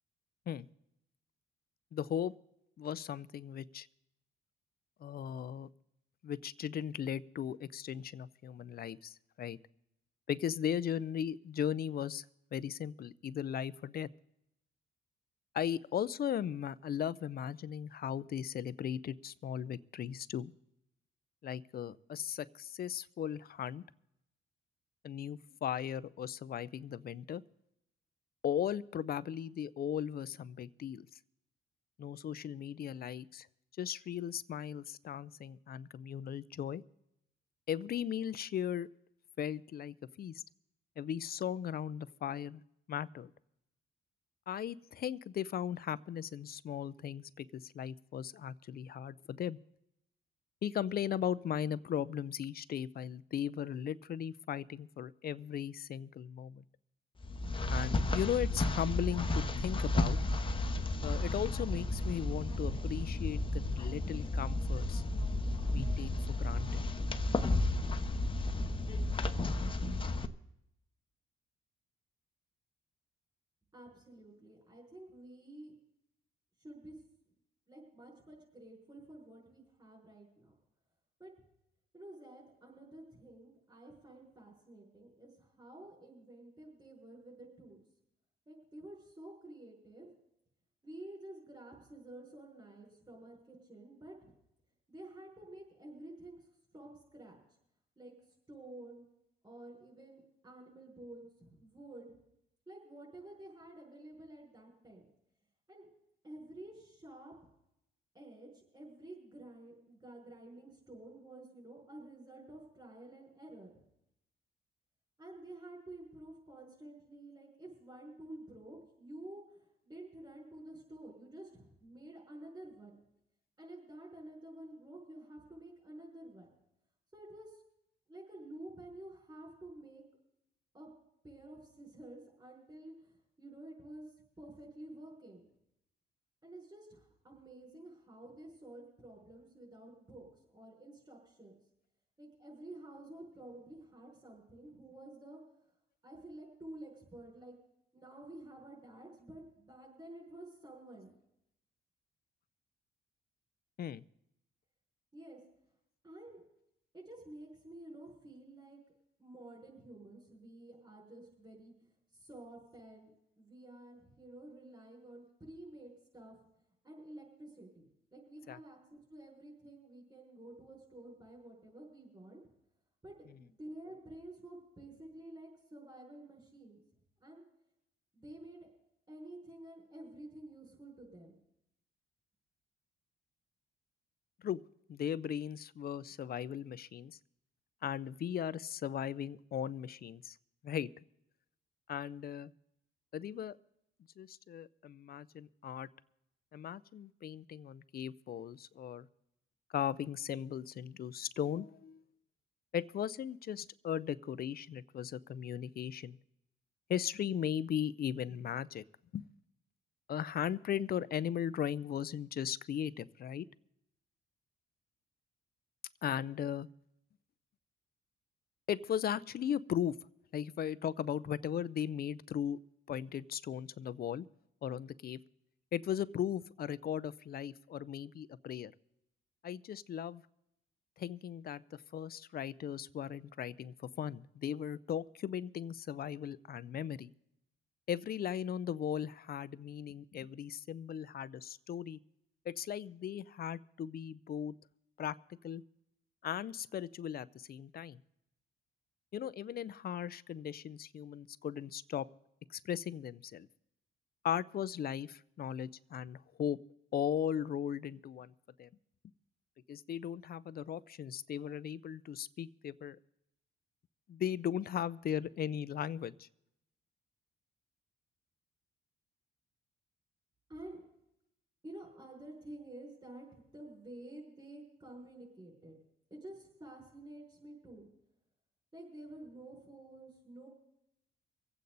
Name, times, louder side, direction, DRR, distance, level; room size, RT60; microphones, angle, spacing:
voice 1, 1.9-2.3 2.8-3.9 5.0-5.7 6.2-9.6 10.3-12.2 12.5-14.1 15.5-20.5 21.4-23.8 25.0-27.4 28.4-31.1 32.0-33.5 33.8-36.8 37.7-38.9 39.4-40.4 41.0-42.6 42.9-43.3 44.5-49.6 50.6-56.6 57.7-60.2 61.0-65.0 65.7-66.8 153.8-154.0 168.5-168.6 184.4-184.6 184.9-187.2 187.8-190.4 190.6-190.9 191.9-192.5 193.1-193.6 194.2-195.9 196.5-199.1 199.7-202.0 202.7-206.2 206.9-208.8 209.1-209.2 210.1-213.5 216.0-216.7 218.7-220.0 220.3-222.6 222.9-224.3 224.6-225.2 225.7-228.7 229.4-230.2 231.0-237.1 237.9-242.0 242.5-244.6 245.0-245.2 245.4-245.6 246.2-248.0 249.1-252.1 252.5-253.5 254.2-256.6 256.9-258.3 258.6-258.7 259.7-263.0 264.1-266.3, left 9 dB, 50° left, 17 dB, 0.5 m, -37 dB
sound 1, 57.2-70.3, left 2 dB, 25° left, 0.9 m, -33 dB
voice 2, 73.7-75.7 76.6-77.0 77.7-80.5 81.2-81.3 81.9-87.8 88.5-90.1 90.8-94.4 94.9-96.4 96.7-97.4 98.0-98.1 98.5-99.1 99.4-102.2 102.7-105.0 105.7-105.9 106.2-107.3 108.1-113.8 115.2-119.6 119.8-123.0 123.6-126.5 127.1-127.6 128.1-130.0 130.7-130.9 131.2-134.1 134.4-135.5 136.4-141.6 142.2-145.4 146.0-147.6 147.9-151.1 155.1-155.4 156.0-156.4 156.9-158.8 159.2-161.7 162.1-166.3 166.8-167.8 168.1-172.4 173.0-176.8 177.2-177.4 178.1-178.7 179.1-181.4 270.5-270.8 271.6-275.7 276.1-277.9 278.7-280.5, right 1 dB, 20° right, -4 dB, 5.8 m, -51 dB
25.0 x 8.4 x 4.0 m, 0.81 s
cardioid pair, 90°, 20 cm